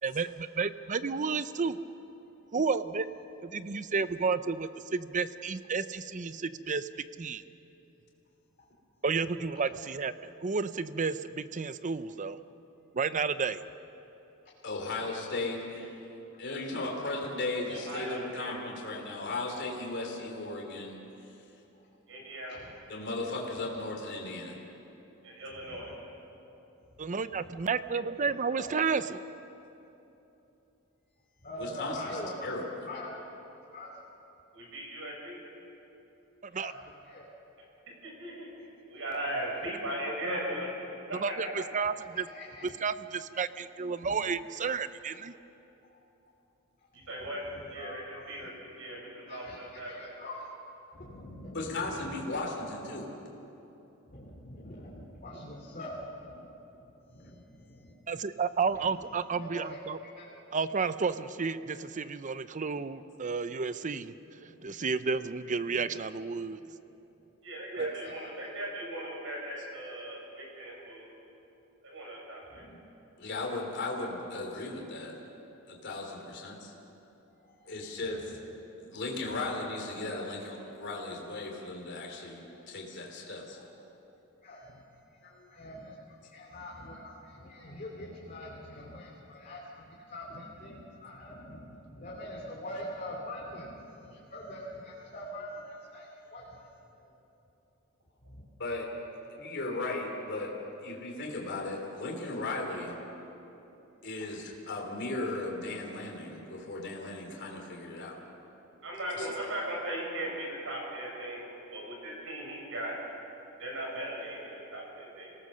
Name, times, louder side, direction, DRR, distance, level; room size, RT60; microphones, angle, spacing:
voice 1, 0.0-1.8 2.5-3.1 3.4-6.9 7.2-7.4 9.0-12.4 12.9-13.6 27.0-29.2 36.4-36.7 41.1-42.3 42.6-45.3 58.1-60.0 60.5-64.1 64.4-66.6 67.7-67.9, right 5 dB, 35° right, 13 dB, 0.6 m, -31 dB
voice 2, 14.6-16.0 16.4-21.0 22.9-24.6 31.6-32.8 51.5-53.1 67.7-67.8 73.2-75.1 75.7-76.7 77.7-78.2 78.8-83.6 85.2-85.5 98.6-98.9 99.3-100.5 100.8-103.0 104.0-108.2 109.1-109.3, left 2 dB, 55° left, 0 dB, 3.3 m, -36 dB
voice 3, 17.7-18.6 22.1-22.6 25.2-25.9 34.5-35.4 38.0-38.5 38.9-40.7 41.1-41.3 46.9-47.4 47.7-48.5 48.8-50.1 60.2-60.4 67.4-71.1 71.8-72.6 108.8-111.4 111.7-113.0 113.6-115.3, right 1 dB, 65° right, -1 dB, 6.5 m, -38 dB
voice 4, 28.2-28.7 31.4-32.5 32.9-33.9 36.5-36.8 37.0-37.3 42.3-42.8 43.9-44.1 45.9-46.0 47.2-47.3 47.8-48.2 49.3-49.6 49.8-50.5 50.9-52.2 54.1-56.5 56.8-57.9 58.8-58.9 59.4-60.3 68.0-68.3 72.5-72.8 77.5-77.6 83.5-83.6 84.4-84.8 85.2-85.9 86.3-96.0 96.3-96.6 98.2-98.4, left 1 dB, 40° left, -4 dB, 2.8 m, -44 dB
27.0 x 18.5 x 6.6 m, 3.0 s
head